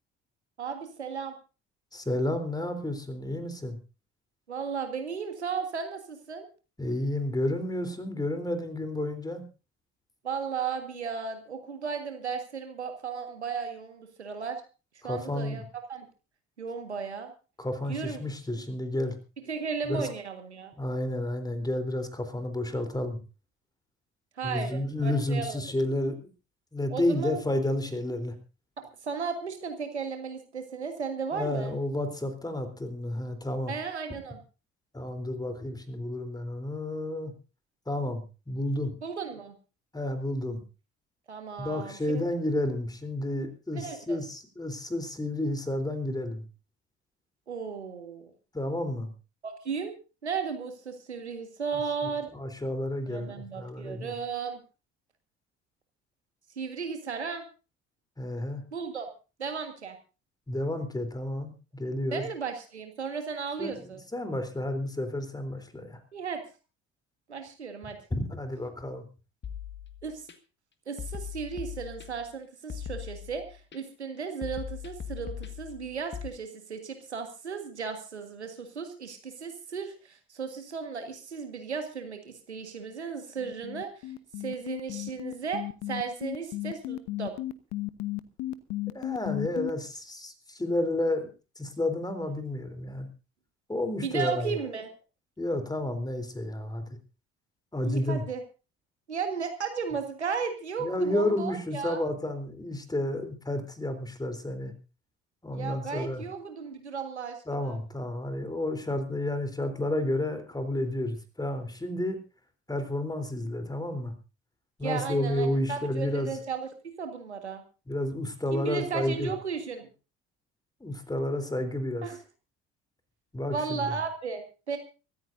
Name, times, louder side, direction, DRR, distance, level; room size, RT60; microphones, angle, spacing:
voice 1, 0.6-1.4 4.5-6.5 10.2-14.6 15.0-15.6 15.9-16.1 16.6-17.3 17.9-18.2 19.4-20.7 24.4-25.6 26.9-27.4 28.8-31.7 33.7-34.4 39.0-39.5 41.3-42.3 43.7-44.2 47.5-48.3 49.4-49.9 50.2-52.3 53.1-54.6 56.5-57.4 58.7-59.1 59.4-60.0 62.1-64.0 66.1-66.4 67.3-68.0 70.0-70.3 70.9-84.1 84.4-87.3 94.0-94.9 97.8-98.4 99.1-102.0 105.5-107.4 107.6-107.8 114.8-117.6 118.5-119.9 122.0-122.2 123.5-124.8, right 6 dB, 80° right, 6 dB, 1.7 m, -35 dB
voice 2, 1.9-3.8 6.8-9.4 15.0-15.7 17.6-19.1 19.9-20.1 20.7-23.2 24.4-26.2 26.7-28.3 31.3-33.7 34.9-37.3 37.9-38.9 39.9-40.6 41.6-46.5 48.5-49.1 52.3-54.1 58.2-58.6 60.5-62.2 63.6-66.0 68.1-69.0 88.9-91.3 91.6-93.1 93.7-94.5 95.4-96.9 97.7-98.2 100.8-104.7 105.4-106.2 107.5-112.2 112.7-114.1 114.8-116.4 117.9-119.3 120.8-122.1 123.3-123.8, left 1 dB, 10° left, 7 dB, 3.6 m, -31 dB
sound 1, 69.4-70.3 71.0-72.3 72.7-73.8 74.4-76.3, left 8 dB, 35° left, 1.7 m, -40 dB
sound 2, 83.4-89.7, left 16 dB, 55° left, 1.0 m, -34 dB
24.5 x 14.5 x 2.7 m, 0.33 s
figure-of-eight pair, 55°, 33 cm